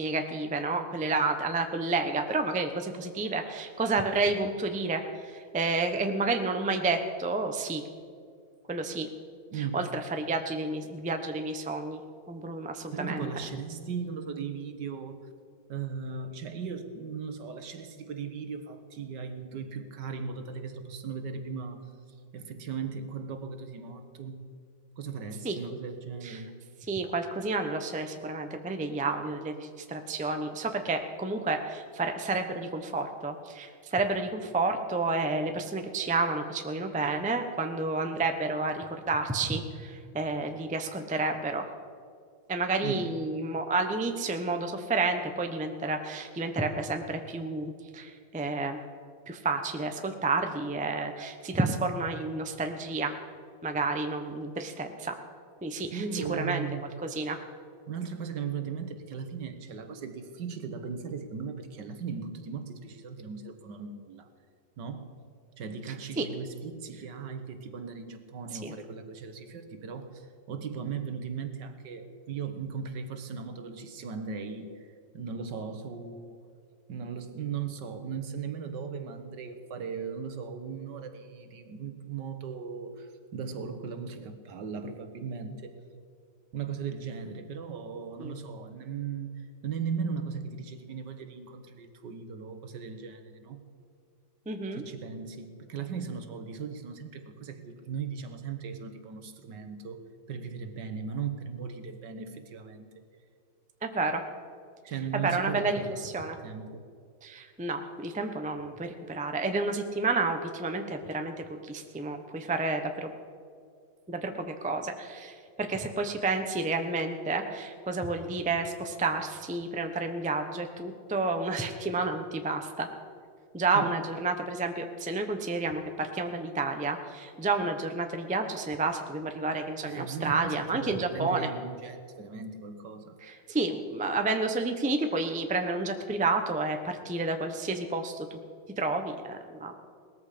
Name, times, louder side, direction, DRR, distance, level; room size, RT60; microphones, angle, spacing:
voice 1, 0.0-7.8 8.7-9.1 9.5-12.0 12.3-13.3 25.4-25.6 26.2-26.4 26.9-41.6 42.5-48.8 49.3-53.1 53.6-55.2 55.6-56.7 57.0-57.4 66.2-66.3 68.6-68.7 88.2-88.3 94.5-94.8 103.8-104.2 105.1-106.4 107.2-113.1 114.1-122.9 123.5-131.5 133.2-138.4 138.8-139.7, right 3 dB, 10° right, 6 dB, 0.5 m, -30 dB
voice 2, 9.5-9.9 12.9-15.3 15.7-21.9 22.3-24.4 25.0-26.5 42.8-43.1 55.9-56.9 57.9-64.3 64.8-65.2 65.6-76.4 76.9-85.7 86.5-89.3 89.6-93.6 94.8-103.0 104.9-106.8 123.7-123.9 129.8-133.2, right 6 dB, 70° right, 8 dB, 1.7 m, -37 dB
19.0 x 14.0 x 5.1 m, 2.3 s
omnidirectional pair, 2.0 m